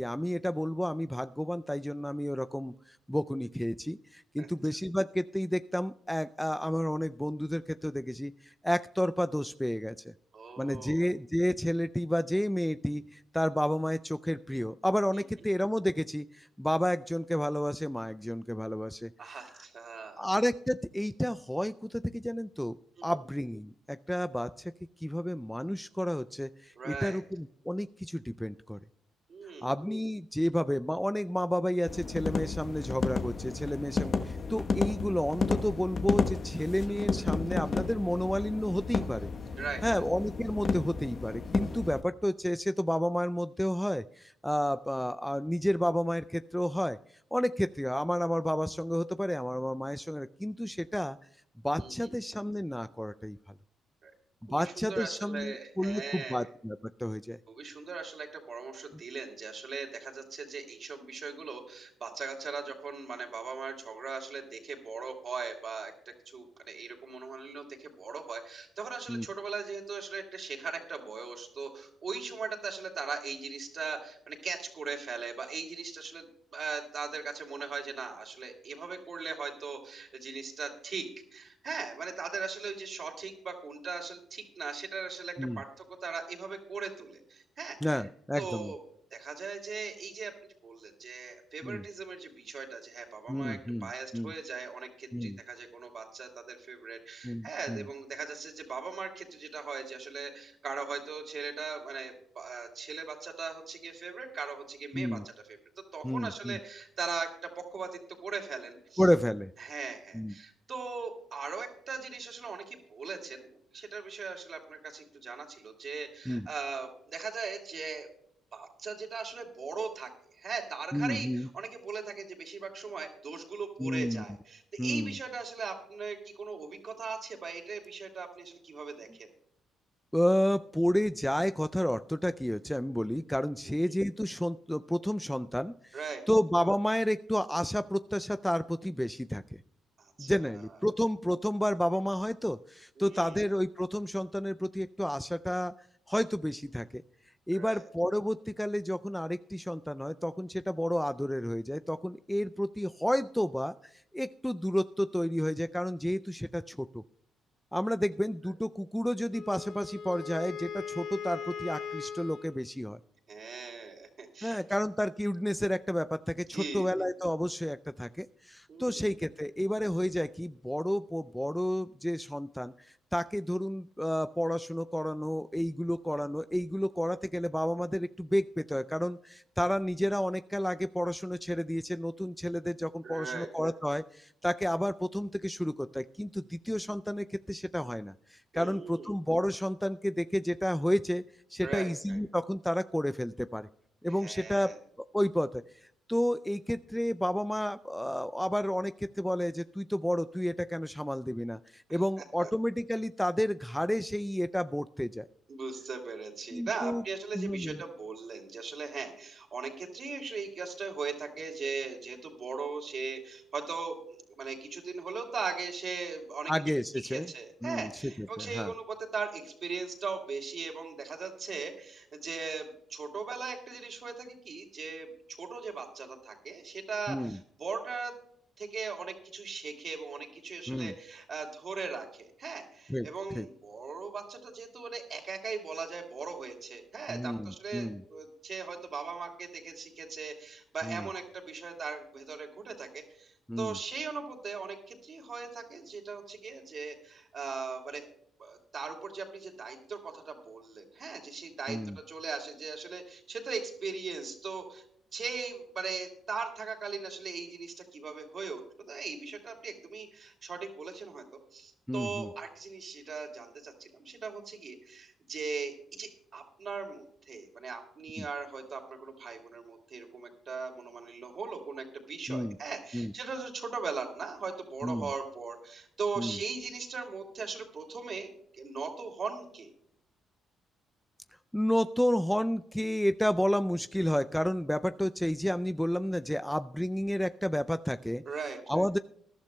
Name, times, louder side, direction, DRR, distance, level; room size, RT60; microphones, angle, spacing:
voice 1, 0.0-10.1 10.6-19.4 20.2-22.8 23.0-24.7 25.0-28.8 29.6-39.3 39.8-47.0 47.3-51.2 51.6-53.5 54.4-57.4 69.1-69.3 85.4-85.6 87.8-88.7 91.6-91.8 93.3-94.3 95.1-95.4 97.2-97.8 104.9-105.2 106.0-106.6 109.0-109.5 110.1-110.3 116.3-116.5 120.9-121.5 123.8-124.2 124.8-125.1 130.1-136.0 136.3-139.4 140.2-145.7 146.1-147.0 147.5-157.0 157.7-163.0 164.4-191.2 191.5-193.7 194.0-194.7 195.1-195.6 196.1-205.3 206.5-207.0 207.3-207.8 216.5-217.3 217.6-218.7 227.1-227.4 230.7-230.9 232.9-233.4 237.1-238.0 240.8-241.1 243.5-243.8 251.7-252.0 261.9-262.3 268.2-268.3 272.3-272.6 272.9-273.1 274.8-275.1 276.2-276.4 281.5-288.2 288.7-289.0, equal, 5° left, 12 dB, 0.3 m, -31 dB
voice 2, 10.3-11.1 19.2-20.2 23.0-23.1 26.8-27.2 29.3-29.7 39.6-39.8 51.8-52.1 54.0-54.1 54.8-56.5 57.5-65.9 66.3-88.0 88.4-88.8 89.1-90.3 90.6-105.2 105.5-105.6 105.9-109.0 109.6-118.1 118.5-129.3 133.7-133.8 135.9-136.2 140.0-140.3 143.0-143.4 147.5-147.8 163.3-164.6 166.5-166.9 168.7-169.0 183.0-183.7 188.5-189.1 191.6-192.2 194.2-194.8 201.9-202.0 202.4-202.5 205.5-216.7 217.0-228.1 228.6-248.0 248.4-254.8 255.1-279.7 288.3-288.8, right 5 dB, 50° right, 4 dB, 2.9 m, -39 dB
sound 1, 31.9-42.0, left 4 dB, 50° left, 1.0 m, -32 dB
Wind instrument woodwind instrument, 159.3-162.6, left 7 dB, 75° left, 3.8 m, -39 dB
21.0 x 11.5 x 2.2 m, 0.70 s
supercardioid pair, 65°, 0 cm